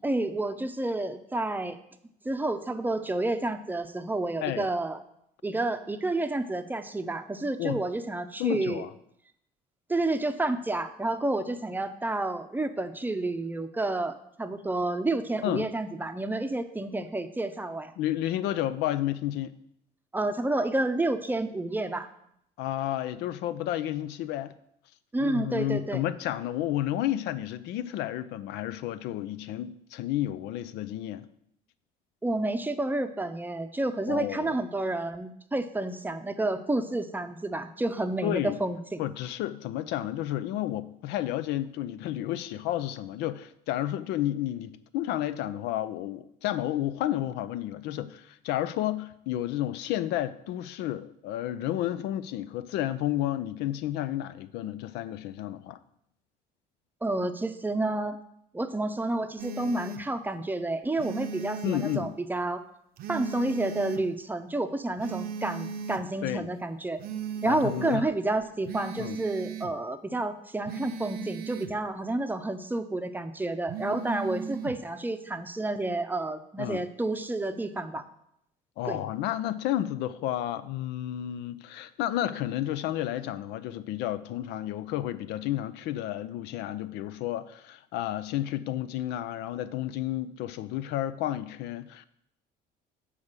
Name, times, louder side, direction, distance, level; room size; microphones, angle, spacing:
voice 1, 0.0-1.8 2.2-5.0 5.4-8.8 9.9-17.9 20.1-22.1 25.1-26.0 32.2-39.0 57.0-58.2 58.5-62.6 63.1-67.0 67.4-78.0 78.9-79.0, right 2 dB, 10° right, 0.6 m, -30 dB
voice 2, 8.4-8.9 15.4-15.7 18.0-19.5 22.6-24.5 25.2-31.3 34.1-34.6 38.2-38.6 39.0-55.8 61.6-62.1 66.2-66.5 67.5-68.1 69.0-69.2 76.6-76.9 78.8-92.0, left 13 dB, 90° left, 0.5 m, -31 dB
mobile phone vibration, 59.4-60.0 61.0-62.0 63.0-64.0 65.0-66.0 67.0-68.0 68.7-69.7 70.7-71.7 73.7-74.7, right 5 dB, 65° right, 0.7 m, -37 dB
7.2 x 4.8 x 6.6 m
cardioid pair, 110°, 17 cm